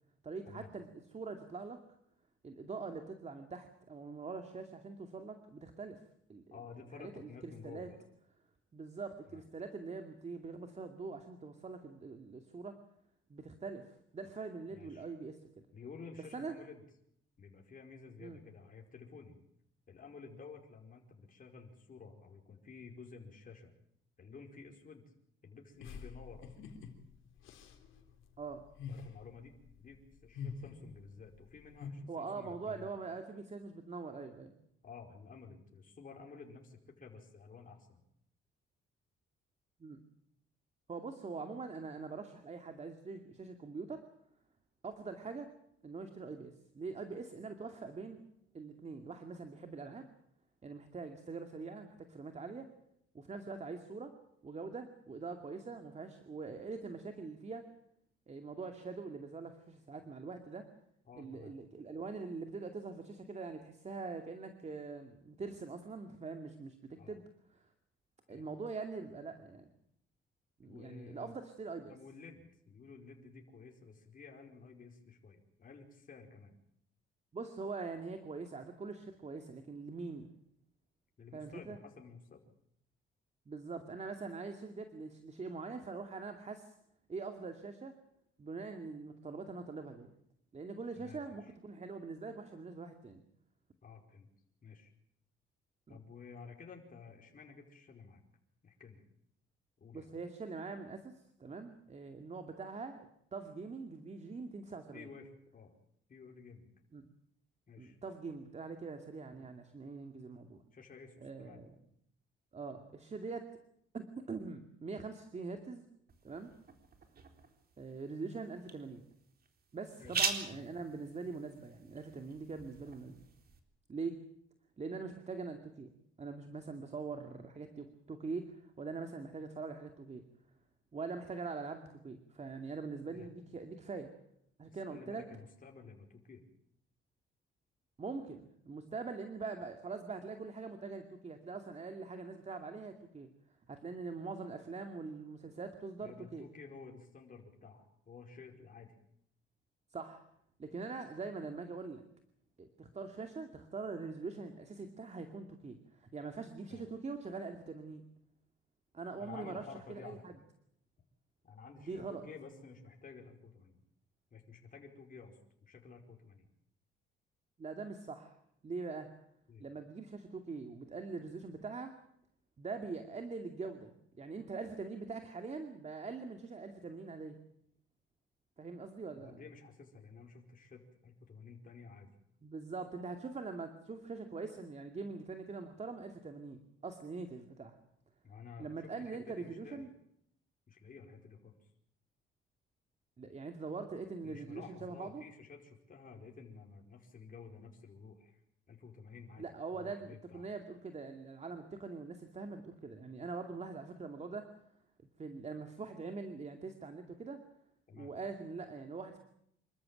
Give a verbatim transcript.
طريقه حتى الصوره اللي بتطلع لك، الاضاءه اللي بتطلع من تحت او من ورا الشاشه عشان توصل لك بتختلف. اه دي فرق الكريستالات بالظبط، الكريستالات اللي هي بيخبط فيها الضوء عشان توصل لك الصوره بتختلف. ده الفرق بين الليد والاي بي اس كده. بيقولوا الشاشه الاموليد بيبقى فيها ميزه زياده كده، هي في تليفوني الاموليد دوت لما انت بتشغل الصوره او يكون في جزء من الشاشه اللون فيه اسود، البكسل مش بينور اه المعلومه دي دي في شاشات سامسونج بالذات، وفي منها هو اه موضوع اللي هو في بيكسلات مش بتنور. ايوه ايوه اه الاموليد السوبر اموليد نفس الفكره بس الوان احسن. امم هو بص، هو عموما انا انا برشح لاي حد عايز يشتري شاشه كمبيوتر افضل حاجه ان هو يشتري اي بي اس. ليه اي بي اس؟ انها بتوفق بين الاثنين. واحد مثلا بيحب الالعاب، يعني محتاج استجابه سريعه، محتاج فريمات عاليه، وفي نفس الوقت عايز صوره وجوده واضاءه كويسه ما فيهاش، وقله المشاكل اللي فيها موضوع الشادو اللي بيظهر لك في الشاشه ساعات مع الوقت ده. الالوان اللي بتبدا تظهر في الشاشه كده يعني تحسها كانك بترسم اصلا، فاهم؟ مش مش بتكتب. الموضوع يعني يبقى لا يعني يعني الافضل تشتري اي بي اس. والليد بيقولوا الليد دي كويسه بس دي اقل من اي بي اس بشويه، اقل في السعر كمان. بص هو يعني هي كويسه على فكره، كل الشاشات كويسه، لكن لمين؟ للمستخدم حسب المستخدم بالظبط. انا مثلا عايز شاشه ديت لشيء معين، فاروح انا ابحث ايه افضل شاشه بناء المتطلبات اللي انا طالبها دي، لان كل شاشه ممكن تكون حلوه بالنسبه لك وحشه بالنسبه لواحد تاني. اه فهمت ماشي. طب وعلى كده انت اشمعنى جبت الشاشه اللي معاك؟ احكي لي. بص هي الشاشه اللي معايا من اسس تمام، آه النوع بتاعها تاف جيمنج في جي مئتين وتسعة وسبعين. في ويف اه في ويف جيمنج ماشي. تاف جيمنج بتقول عليه كده سريعا يعني عشان ايه ننجز الموضوع. شاشه ايه اه, آه الشاشه ديت مية وخمسة وستين هرتز تمام، آه ريزوليوشن ألف وثمانين بس. طبعا يعني انا بالنسبه لي مناسبه، يعني ألف وثمانين دي كده بالنسبه لي مناسبه. ليه؟ لان انا مش محتاج انا تو كيه، انا مش مثلا بصور حاجات تو كيه، ولا انا مثلا محتاج اتفرج على حاجات تو كيه، ولا محتاج العب العاب تو كيه. فيعني انا بالنسبه لي دي دي كفايه. عشان كده انا قلت لك المستقبل هيبقى تو كيه ممكن المستقبل، لان بقى, بقى خلاص بقى هتلاقي كل حاجه متجهه للتو كيه. هتلاقي اصلا اقل حاجه الناس بتلعب عليها هي تو كيه، هتلاقي ان معظم الافلام والمسلسلات بتصدر تو كيه. تو كيه هو الستاندرد بتاعها، هو الشيء العادي صح. لكن انا زي ما لما اجي اقول لك تختار شاشه، تختار الريزوليوشن الاساسي بتاعها هيكون تو كيه، يعني ما ينفعش تجيب شاشه تو كيه وتشغلها ألف وثمانين. انا عمري ما ارشح كده اي حد. انا عندي شاشه تو كيه بس مش محتاج ال ألف وثمانين، مش مش محتاج ال تو كيه اصلا بشكل ألف وثمانين. لا ده مش صح. ليه بقى؟ ليه؟ لما بتجيب شاشه تو كيه وبتقلل الريزوليوشن بتاعها ده بيقلل الجوده، يعني انت ال ألف وثمانين بتاعك حاليا بقى اقل من شاشه ألف وثمانين عاديه. فاهم قصدي ولا؟ دي مش حاسسها لان انا ما شفتش شاشات ألف وثمانين ثانيه عادي. بالظبط، انت هتشوفها لما تشوف شاشه كويسه يعني جيمنج ثاني كده محترم ألف وثمانين اصل نيتف بتاعها. لما تقلل انت الريزوليوشن مش لاقيها الحته دي خالص. لا يعني انت دورت لقيت ان الريزوليوشن شبه بعضه؟ في شاشات شفتها لقيت ان نفس الجوده نفس الوضوح ألف وثمانين عادي. لا هو ده التقنيه بتقول كده، يعني العالم التقني والناس الفاهمه بتقول كده. يعني انا برضه ملاحظ على فكره الموضوع ده في لما في واحد عمل يعني تيست على النت وكده وقالت ان لا يعني واحد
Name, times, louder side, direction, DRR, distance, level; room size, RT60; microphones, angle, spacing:
voice 1, 0.2-1.8 2.4-6.0 6.3-6.6 7.0-7.9 8.7-12.8 13.3-15.7 16.3-16.5 18.2-18.4 28.4-28.6 32.1-34.6 39.8-40.0 40.9-44.0 44.8-45.5 45.8-48.2 48.5-50.1 50.6-52.7 53.1-54.1 54.4-57.7 58.3-60.7 61.1-67.2 67.5-67.6 68.3-69.7 70.6-72.0 77.3-80.3 81.3-81.8 83.5-86.7 87.1-87.9 88.4-90.1 90.5-93.2 95.9-96.0 99.9-101.1 101.4-105.1 106.9-107.1 107.8-110.6 111.2-111.7 112.5-113.5 113.9-115.8 116.2-116.5 117.8-119.1 119.7-123.3 123.9-124.2 124.8-125.9 126.2-130.2 130.9-134.1 134.6-135.2 138.0-143.3 143.7-146.5 149.9-150.2 150.6-152.0 152.6-158.0 158.9-159.6 159.9-160.4 161.8-162.2 167.6-168.3 168.6-169.1 169.6-171.9 172.6-177.4 178.6-179.4 182.4-187.8 188.6-189.9 193.2-195.2 199.4-204.5 205.2-207.4 207.9-209.2, right 4 dB, 35° right, 6 dB, 2.4 m, -43 dB
voice 2, 6.5-8.0 9.3-9.4 14.7-15.1 15.7-16.8 17.4-19.4 19.9-23.7 24.2-25.1 25.4-26.7 28.9-32.9 34.8-38.0 61.1-61.6 67.0-67.2 68.3-68.4 70.6-71.3 71.9-76.5 81.2-82.4 90.9-91.5 93.8-94.3 94.6-94.9 95.9-98.2 98.6-99.0 99.8-100.1 104.9-105.7 106.1-106.7 107.7-108.0 110.7-111.6 120.0-120.2 120.5-120.7 133.1-133.3 134.7-136.4 146.0-149.0 156.7-156.9 159.2-160.2 161.4-163.8 164.3-166.4 169.5-169.6 179.2-182.1 188.2-189.9 190.7-191.7 194.2-198.4 198.7-200.5 207.9-208.1, left 5 dB, 45° left, 1 dB, 4.9 m, -53 dB
sound 1, 25.8-31.9, left 6 dB, 80° left, 3.8 m, -47 dB
sound 2, 116.1-123.6, right 5 dB, 50° right, 4.0 m, -42 dB
27.5 x 14.0 x 9.1 m, 0.72 s
cardioid pair, 90°, 20 cm